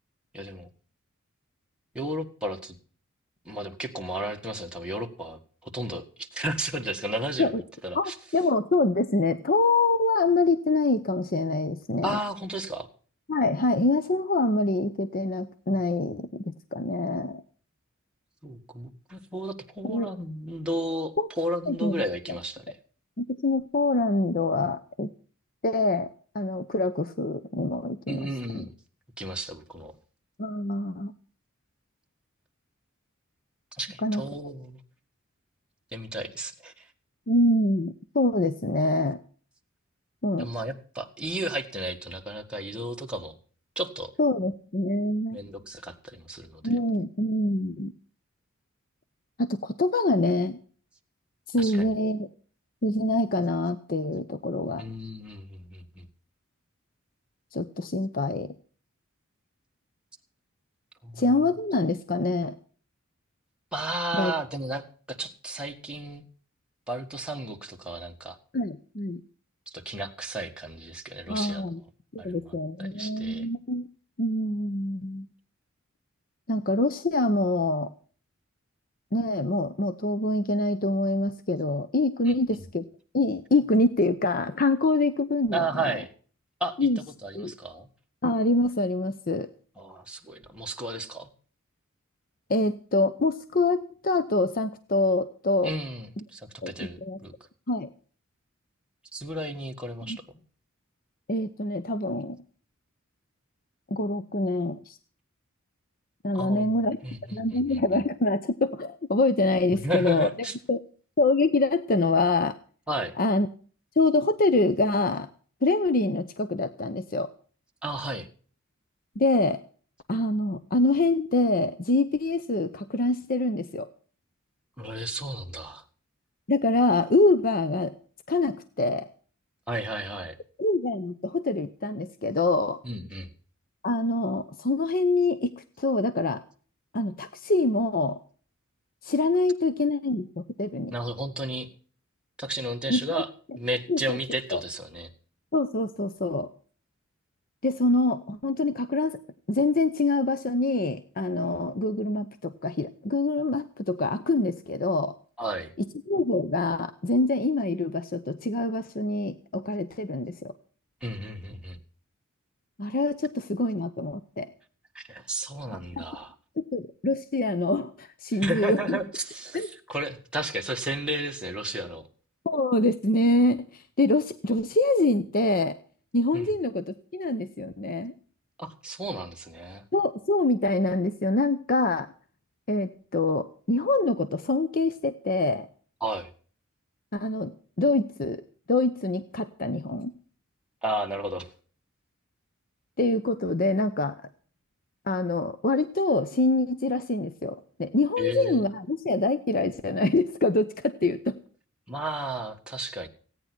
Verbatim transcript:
いやでも、ヨーロッパだと、まあでも結構回られてますね。多分ヨーロッパほとんど行ってらっしゃるんじゃないですか。いや、ななじゅうも行ってたら。あ、でもそうですね。東はあんまり行ってないかもしれないですね。ああ、本当ですか？はい、はい。東の方はあんまり行けてな、ないですかね。そうか、僕はそうだとポーラでンド、ポーランドぐらいは行きましたね。私もポーランドは行って、あの、クラクフにも行きうんうんうました。ん。行きました、僕も。ああ、確かに、なかなか。通ってみたいですね。うん、そうですね。うん、でもまあやっぱ イーユー 入ってないとなかなか移動とかもちょっとそうですね。めんどくさかったりもするので、うん、うん。あと言葉がね、通じ、確かに。通じないかなっていうところうんうんうが、んうんうん。ちょっと心配。治安はどうなんですかね。外まあ、でもなんかちょっと最近、バルト三国とかはなんか、はい、はい。ちょっときな臭い感じですけどね、ロああ、シアのあれもあっそうですよたりして、ね。うん。なんかロシアもね、もう、もう当分行けないと思いますけど、いい国ですけど、いい、いい国っていうか、観光で行く分にああ、はね、はい。あ、行っいいし、たことありますか？あ、あります、あります。ああ、すごいな。モスクワですか？えーっと、モスクワとあとサンクトとうん、サンクトペテル行ってましブルク。た。はい。いつぐらいに行かれました？えーっとね、多分ご、ろくねん、ああ、7うん年ぐらい、何年ぐらい前かな、ちょっと覚えてないですけど、でも衝撃だったのは、はい。あ、ちょうどホテルがクレムリンの近くだったんですよ。あ、はい。で、あの、あの辺って ジーピーエス か乱してるんですよ。えー、そうなんだ。だから、ウーバーがつかなくて、はいはいはい。ウーバー乗ってホテル行ったんですけど、うんうん。あの、その辺に行くと、だから、あの、タクシーも知らないといけないんですよ、ホテルに。なるほど、本当にタクシーの運転手がめっちゃをそうそう見てってことでそうすよね。そうそうそうそう。で、その本当にか乱全然違う場所にあの Google マップとかひら Google マップとか開くんですけど、はい。位置情報が全然今いる場所と違う場所に置かれてるんですよ。うんうんうんうん。あれはちょっとすごいなと思って。そうなんだ。ちょっとロシアの真珠。これ、確かにそれ洗礼ですね、ロシアの。そうですね。で、ロシ、ロシア人って日本人うん。のこと好きなんですよね。あ、そうなんですね。そう、そうみたいなんですよ。なんか、えーっと、日本のこと尊敬してて、はい。あの、ドイツ、ドイツに勝った日本っああ、なるほど。ていうことで、なんか、あの、割と親日らしいんですよ。で、日本人はええ、ロシア大嫌いじゃないですか、どっちかっていうと。まあ、確かに。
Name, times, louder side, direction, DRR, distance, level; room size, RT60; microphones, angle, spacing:
voice 1, 0.3-0.7 1.9-2.8 3.4-8.2 12.0-12.9 18.4-22.8 28.1-28.7 29.2-29.9 33.8-34.8 35.9-36.9 40.4-43.4 43.7-44.1 45.3-46.6 51.6-51.9 54.8-56.1 61.0-61.4 63.7-66.3 66.9-68.4 69.7-71.7 72.2-72.5 72.8-73.5 82.5-82.6 85.5-86.1 86.6-87.9 89.8-91.3 95.6-97.3 99.1-100.4 106.3-106.7 107.0-107.8 109.7-110.6 112.9-113.1 117.8-118.3 124.8-125.8 129.7-130.4 132.8-133.3 140.9-141.7 142.4-143.3 143.5-145.1 155.4-155.7 161.0-161.8 164.9-166.3 168.4-172.1 176.3-176.5 178.6-179.8 186.0-186.3 190.8-191.5 198.2-198.6 201.9-203.1, right 1 dB, 5° right, 0 dB, 1.6 m, -33 dB
voice 2, 7.9-12.2 13.3-17.4 19.8-20.1 21.2-21.3 21.7-22.0 23.2-25.1 25.6-26.1 26.3-28.3 28.5-28.7 30.4-31.1 34.0-34.2 37.3-39.2 40.2-40.5 44.2-45.4 46.6-47.9 49.4-50.6 51.5-52.3 52.8-54.8 57.5-58.5 61.2-62.5 64.1-64.3 68.5-69.2 71.3-71.8 72.1-73.8 74.2-75.3 76.5-77.9 79.1-82.8 83.1-85.9 86.8-87.0 87.3-87.5 88.2-89.5 92.5-95.7 96.6-97.2 97.7-97.9 100.0-100.2 101.3-102.4 103.9-105.0 106.2-107.0 107.3-110.3 110.7-110.8 111.2-112.6 113.2-113.5 114.0-115.3 115.6-117.3 119.2-119.6 120.1-123.9 126.5-127.9 128.3-129.1 130.6-132.8 133.8-135.5 135.8-136.4 136.9-138.2 139.0-140.9 142.9-143.2 143.9-144.2 144.5-144.6 145.5-146.5 147.6-149.2 149.5-155.1 156.1-160.5 162.8-164.5 166.0-166.1 166.6-169.0 169.5-169.7 172.5-175.7 176.1-178.1 179.9-182.1 182.7-185.7 187.1-187.5 187.8-188.4 188.7-190.1 193.0-194.2 195.1-201.3, left 2 dB, 45° left, 11 dB, 0.8 m, -25 dB
16.5 x 9.5 x 6.0 m, 0.43 s
head